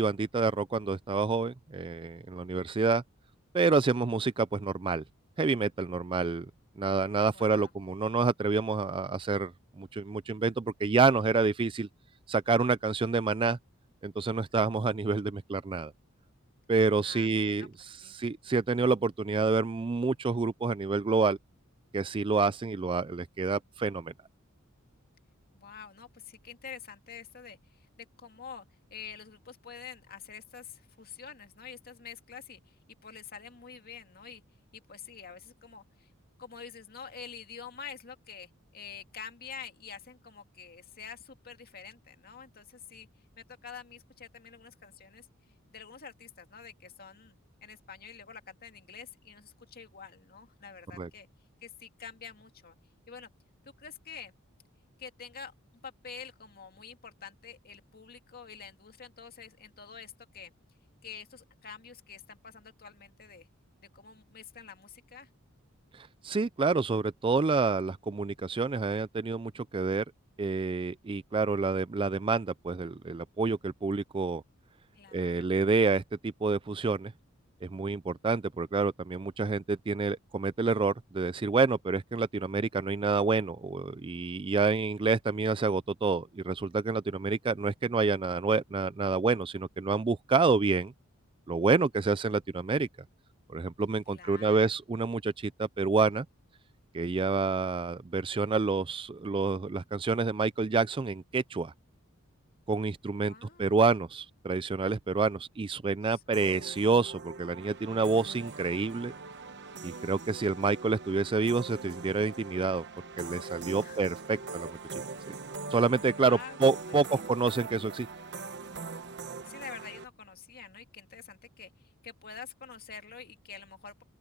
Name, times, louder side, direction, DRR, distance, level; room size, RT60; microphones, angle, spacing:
voice 1, 0.0-3.0 3.5-5.0 5.4-6.5 6.8-11.9 12.3-13.6 14.0-15.9 16.7-21.4 21.9-24.1 51.0-51.1 66.0-70.0 70.4-74.4 75.1-77.1 77.6-90.9 91.5-92.9 93.5-96.3 96.9-101.7 102.7-109.1 109.8-112.8 113.2-114.8 115.3-115.4 115.7-118.1, right 4 dB, 25° right, 0.4 m, -28 dB
voice 2, 7.3-7.7 17.0-17.7 18.0-18.1 25.5-27.9 28.2-34.4 34.7-36.1 36.4-43.1 43.4-45.3 45.7-47.4 47.6-51.3 51.6-52.8 53.1-53.3 53.8-54.3 55.0-55.5 55.8-60.5 61.0-63.5 63.8-65.3 74.9-75.5 94.1-94.7 103.1-103.8 106.0-106.7 113.8-114.0 114.3-114.4 116.1-116.6 116.9-117.3 119.4-124.0, left 6 dB, 45° left, 2.2 m, -47 dB
sound 1, 106.3-120.0, right 4 dB, 55° right, 1.1 m, -42 dB
open air
head